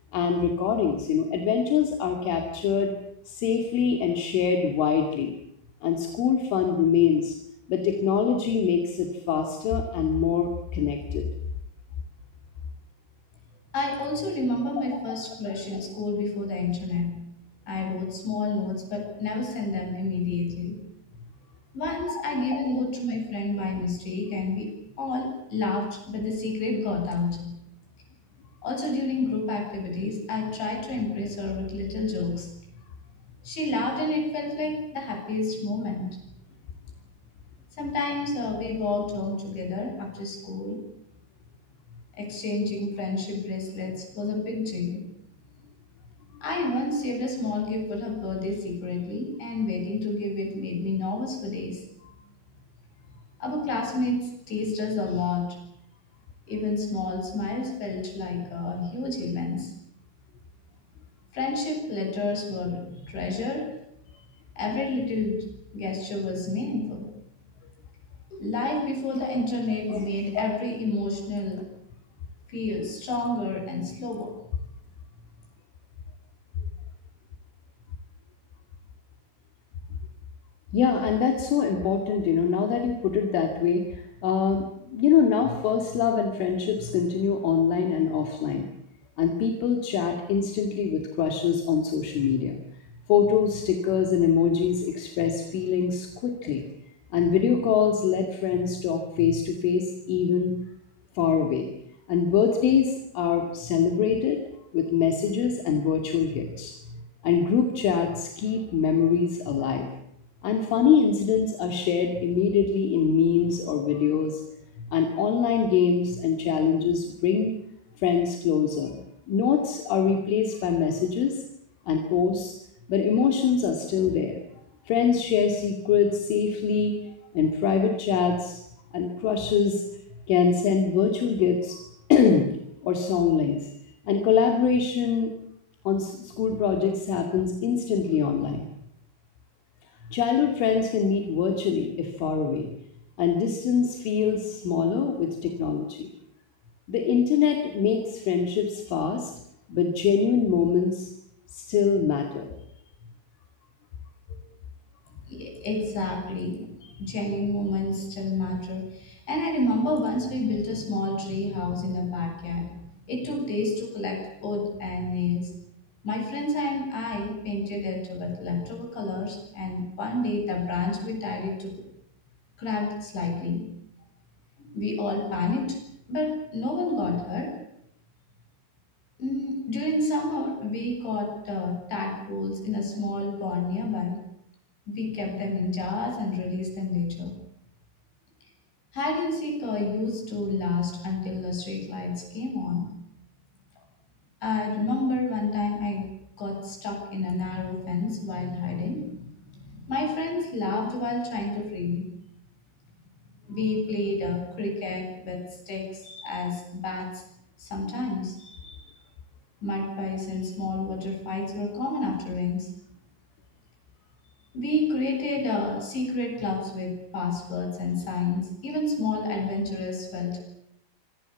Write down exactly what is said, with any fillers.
and recordings. You know, adventures are captured safely and shared widely, and school fun remains, but technology makes it faster and more connected. I also remember my first crush in school before the internet. I wrote small notes but never sent them immediately. Once I gave a note to my friend by mistake and we all laughed, but the secret got out. Also, during group activities, I tried to impress her with little jokes. She laughed and it felt like the happiest moment. Sometimes uh, we walked home together after school. Exchanging friendship bracelets was a big deal. I once saved a small gift for her birthday secretly, and waiting to give it made me nervous for days. Our classmates teased us a lot. Even small smiles felt like uh, huge events. Friendship letters were treasure. Every little gesture was meaningful. Life before the internet made every emotional feel stronger and slower. Yeah, and that's so important, you know, now that you put it that way. Uh, you know, now first love and friendships continue online and offline, and people chat instantly with crushes on social media. Photos, stickers, and emojis express feelings quickly, and video calls let friends talk face to face even far away. And birthdays are celebrated with messages and virtual gifts. And group chats keep memories alive. And funny incidents are shared immediately in memes or videos. And online games and challenges bring friends closer. Notes are replaced by messages and posts, but emotions are still there. Friends share secrets safely in private chats, and crushes can send virtual gifts or song links. And collaboration on s- school projects happens instantly online. Childhood friends can meet virtually if far away, and distance feels smaller with technology. The internet makes friendships fast, but genuine moments still matter. Exactly. Genuine moments still matter. And I remember once we built a small tree house in the backyard. It took days to collect wood and nails. My friends and I painted it with leftover colors, and one day the branch we tied it to cracked slightly. We all panicked, but no one got hurt. Mm, during summer, we caught uh, tadpoles in a small pond nearby. We kept them in jars and released them later. Hide and seek uh, used to last until the street lights came on. I remember one time I got stuck in a narrow fence while hiding. My friends laughed while trying to free me. We played uh, cricket with sticks as bats sometimes. Mud pies and small water fights were common after rains. We created uh, secret clubs with passwords and signs. Even small adventurers felt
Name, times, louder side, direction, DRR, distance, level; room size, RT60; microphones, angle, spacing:
voice 1, 0.1-2.9 3.3-5.4 5.8-7.3 7.7-11.3 15.1-15.2 22.5-22.7 80.7-88.7 89.2-92.6 93.1-96.7 97.1-100.5 101.2-101.7 102.1-104.4 104.7-109.9 110.4-114.4 114.8-117.5 118.0-119.0 119.3-121.4 121.9-122.5 122.9-124.4 124.9-126.9 127.3-128.6 128.9-129.8 130.3-131.8 132.1-132.5 132.8-133.7 134.1-135.3 135.9-138.7 140.0-142.8 143.2-146.1 146.9-149.3 149.7-151.1 151.5-152.5 154.3-154.4 156.8-156.9, left 7 dB, 90° left, 4 dB, 4.9 m, -24 dB
voice 2, 13.7-17.2 17.7-20.8 21.7-27.6 28.6-32.5 33.4-36.2 37.8-40.9 42.1-45.0 46.4-51.8 53.4-55.6 56.5-59.7 61.3-63.7 64.6-65.5 65.7-67.1 68.3-71.7 72.5-74.3 155.3-156.7 157.0-162.8 163.1-165.5 166.0-171.8 172.6-173.7 174.6-175.8 176.1-177.6 179.2-184.2 184.9-187.3 188.9-192.9 194.4-196.1 196.4-202.1 203.5-207.2 207.6-209.0 209.6-212.7 214.5-220.4, left 3 dB, 70° left, 3 dB, 10.5 m, -29 dB
26.0 x 26.0 x 7.2 m, 0.75 s
omnidirectional pair, 5.4 m